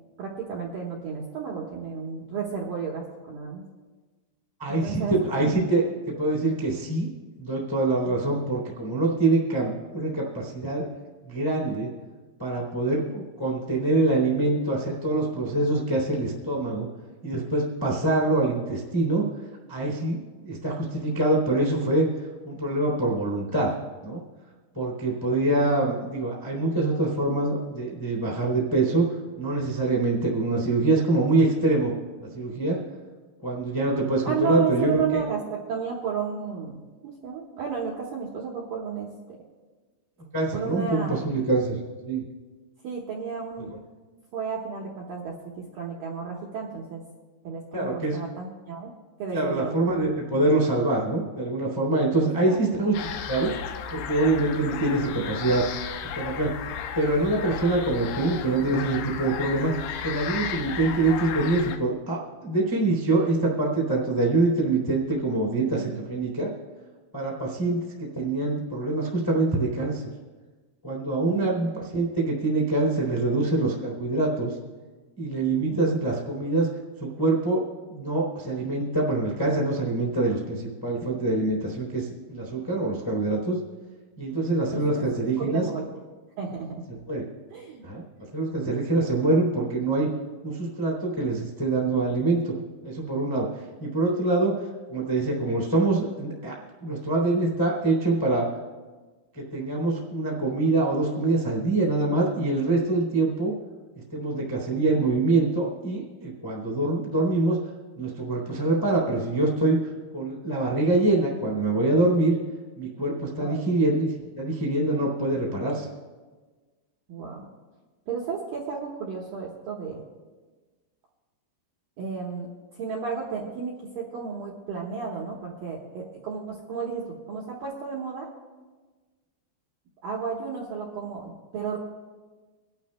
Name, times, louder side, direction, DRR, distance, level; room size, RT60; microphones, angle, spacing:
voice 1, 0.2-3.6 4.7-5.6 34.2-39.1 40.5-41.2 42.8-43.7 44.3-47.0 47.4-48.9 49.2-49.7 50.0-50.4 52.5-52.6 65.7-66.0 71.2-71.6 75.7-75.8 84.7-85.1 85.4-85.9 86.4-86.8 87.5-87.8 113.4-113.6 117.1-117.4 118.1-120.0 122.0-122.5 122.8-128.3 130.0-131.8, right 6 dB, 70° right, -3 dB, 2.2 m, -33 dB
voice 2, 4.6-7.1 7.4-10.8 11.2-11.9 12.4-16.9 17.2-19.3 19.7-23.7 24.0-24.2 24.7-29.1 29.4-31.9 32.2-32.8 33.4-35.2 40.3-41.8 42.0-42.2 43.7-43.8 47.7-48.2 49.3-53.5 53.9-55.6 56.1-59.7 60.0-66.5 67.1-70.1 70.8-74.6 75.2-76.7 77.0-77.6 77.9-83.6 84.2-85.6 86.9-87.2 87.8-88.0 88.3-90.1 90.4-92.5 92.8-94.5 94.9-98.5 99.3-103.5 104.1-107.6 107.9-109.8 110.1-112.3 112.7-115.9, right 2 dB, 10° left, -3 dB, 1.5 m, -25 dB
sound 1, 52.9-61.8, left 8 dB, 80° left, 2.5 m, -34 dB
25.5 x 11.5 x 2.2 m, 1.3 s
omnidirectional pair, 5.6 m